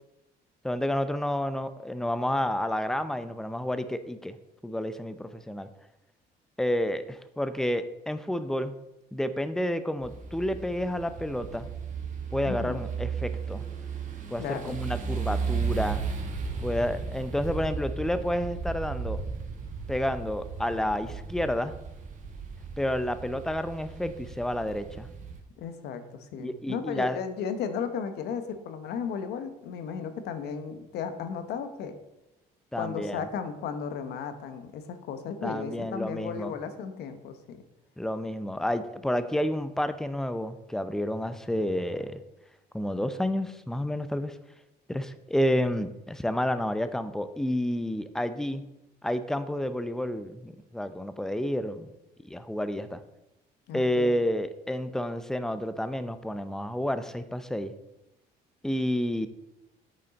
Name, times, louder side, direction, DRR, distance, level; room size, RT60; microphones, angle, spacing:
voice 1, 0.6-4.4 4.6-5.7 6.6-8.7 9.1-11.7 12.3-13.6 14.3-16.0 16.6-19.2 19.9-21.7 22.8-25.1 26.4-27.2 32.7-33.3 35.4-36.5 38.0-42.2 42.7-44.4 44.9-48.6 49.0-51.9 52.2-53.0 53.7-57.7 58.6-59.3, left 1 dB, 5° left, 11 dB, 0.5 m, -30 dB
sound 1, 10.0-25.4, right 5 dB, 45° right, 1.4 m, -35 dB
voice 2, 12.5-12.8 14.4-14.8 25.6-32.0 32.8-37.6 53.7-54.2, left 6 dB, 75° left, 9 dB, 0.9 m, -35 dB
8.6 x 5.4 x 4.0 m, 0.92 s
cardioid pair, 110°, 17 cm